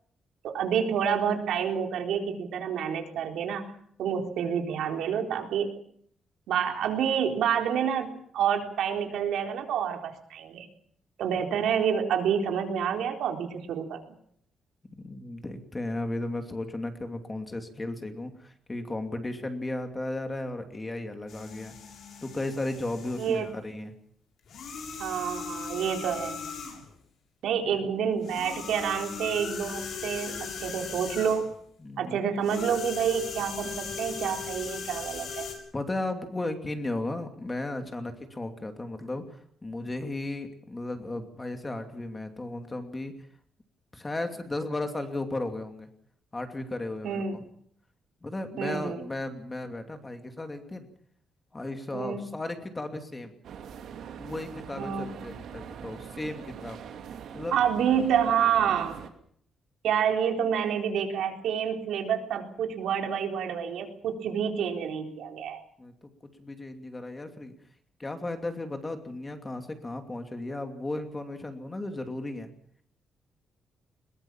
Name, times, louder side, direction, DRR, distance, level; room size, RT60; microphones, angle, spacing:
voice 1, 0.4-3.7 4.0-5.7 6.5-10.7 11.2-14.1 23.2-23.5 25.0-26.4 27.4-31.5 32.0-35.5 47.0-47.4 48.6-49.0 51.9-52.2 54.8-55.1 57.5-59.0 59.8-65.6, right 8 dB, 85° right, 4 dB, 4.0 m, -28 dB
voice 2, 14.9-21.7 22.2-23.9 31.8-32.2 35.7-43.1 43.9-45.9 46.3-47.2 48.2-50.9 51.5-53.3 54.2-56.8 57.3-57.5 65.8-66.1 66.4-67.5 68.0-72.5, left 2 dB, 15° left, 6 dB, 2.6 m, -35 dB
sound 1, 21.3-23.4 24.5-26.9 28.2-31.5 32.4-35.6, left 5 dB, 60° left, 6.6 m, -38 dB
sound 2, 53.4-59.1, right 8 dB, 70° right, 2.7 m, -43 dB
21.5 x 21.0 x 7.4 m, 0.65 s
cardioid pair, 150°, 0 cm